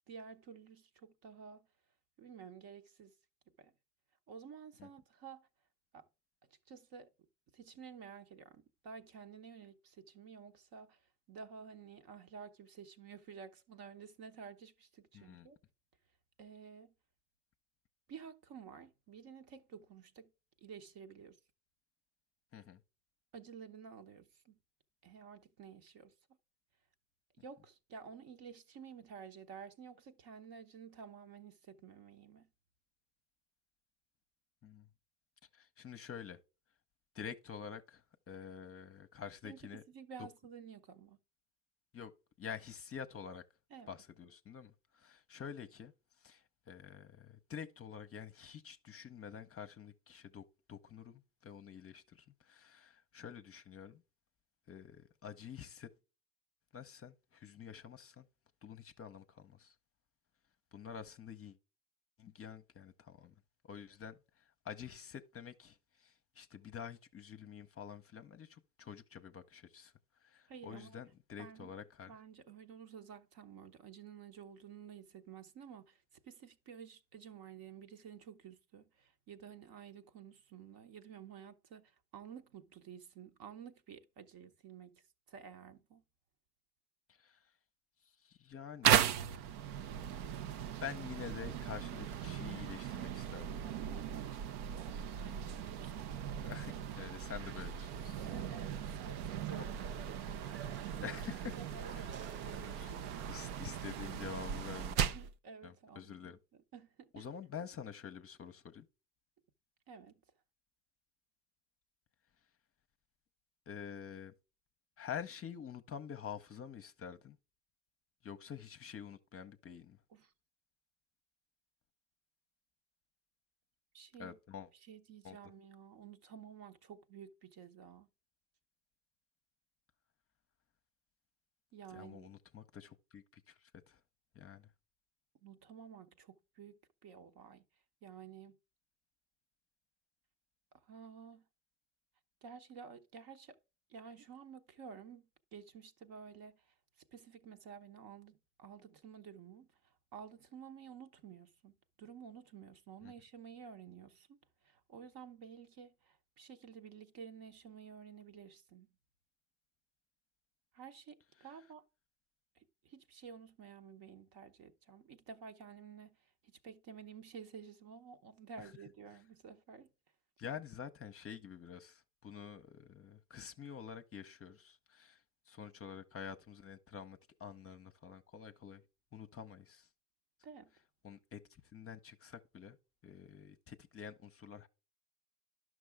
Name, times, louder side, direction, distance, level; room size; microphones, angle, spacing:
voice 1, 0.1-1.7 2.2-3.1 3.6-3.7 4.3-5.5 5.9-6.1 6.5-7.1 7.5-11.0 11.3-15.6 16.4-16.9 18.1-20.3 20.6-21.4 23.3-24.6 25.0-26.1 27.4-32.5 39.4-39.6 39.9-41.2 43.7-43.9 70.5-71.0 71.4-71.7 72.1-85.0 85.3-86.0 93.9-96.2 98.2-103.3 104.9-107.3 109.9-110.2 120.1-120.3 123.9-124.4 124.8-128.1 131.7-132.3 135.4-137.6 138.0-138.6 140.8-141.4 142.4-143.6 143.9-146.7 147.1-154.4 154.6-158.9 160.7-161.8 162.6-166.2 166.4-169.9 180.4-180.7, right 7 dB, 50° right, 1.1 m, -52 dB
voice 2, 15.1-15.5 22.5-22.8 34.6-34.9 35.5-36.4 37.1-39.8 41.9-42.1 42.4-43.4 43.9-45.9 46.2-54.0 54.7-55.9 56.7-58.3 58.6-59.7 60.7-61.6 62.2-63.3 63.6-64.2 64.6-69.9 70.2-72.1 87.2-87.4 88.2-88.9 90.8-93.8 96.4-98.5 99.5-99.7 101.0-101.5 101.9-102.1 102.6-102.9 103.3-105.0 105.6-106.4 107.1-108.9 113.7-114.3 115.0-117.4 118.2-120.0 124.2-124.7 125.2-125.4 131.9-134.0 134.3-134.7 153.0-153.1 168.6-168.7 170.4-175.2 175.5-178.8 179.1-179.9 181.0-181.4 181.7-182.8 183.0-184.7, left 7 dB, 30° left, 0.8 m, -48 dB
sound 1, 88.8-105.3, right 9 dB, 65° right, 0.8 m, -37 dB
sound 2, 99.5-105.3, right 7 dB, 25° right, 0.5 m, -54 dB
11.0 x 6.2 x 3.5 m
hypercardioid pair, 75°, 47 cm